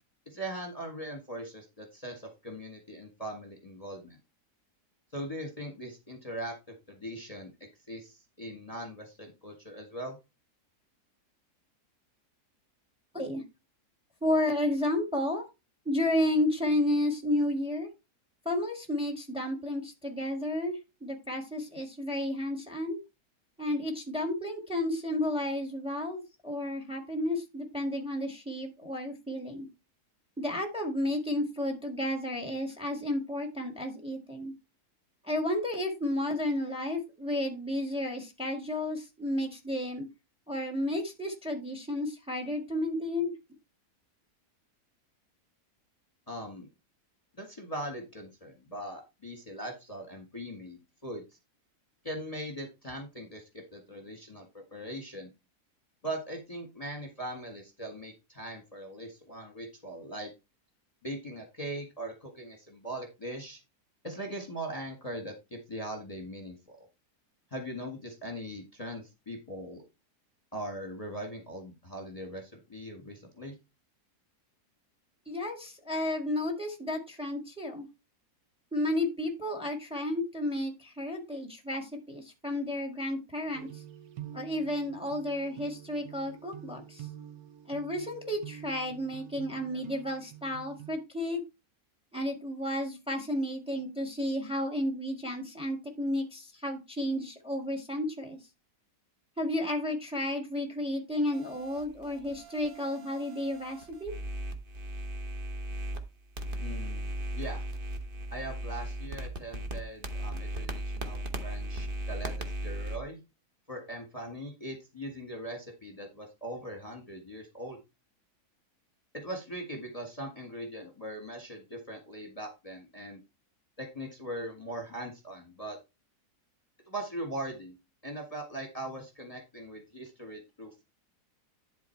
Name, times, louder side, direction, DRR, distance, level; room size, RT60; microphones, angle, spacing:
voice 1, 0.3-4.2 5.1-7.5 7.9-10.2 46.3-46.7 47.4-51.2 52.0-55.3 56.0-60.3 61.0-63.6 64.0-66.9 67.5-69.8 70.5-73.5 106.6-107.6 108.3-113.2 113.7-117.8 119.2-123.2 123.8-125.8 126.9-127.8 128.0-130.8, right 1 dB, 25° left, 2 dB, 1.6 m, -40 dB
voice 2, 14.2-15.4 15.8-17.9 18.4-23.0 23.6-29.7 30.4-34.5 35.2-40.0 40.5-43.3 75.3-77.9 78.7-83.8 84.3-87.1 87.7-91.4 92.1-98.4 99.4-104.1, left 1 dB, 5° right, 4 dB, 1.6 m, -32 dB
sound 1, 83.5-90.9, right 11 dB, 75° right, 1.4 m, -47 dB
sound 2, 101.3-106.0 106.3-113.0, right 1 dB, 40° right, 1.1 m, -37 dB
11.0 x 4.1 x 4.4 m, 0.26 s
omnidirectional pair, 1.7 m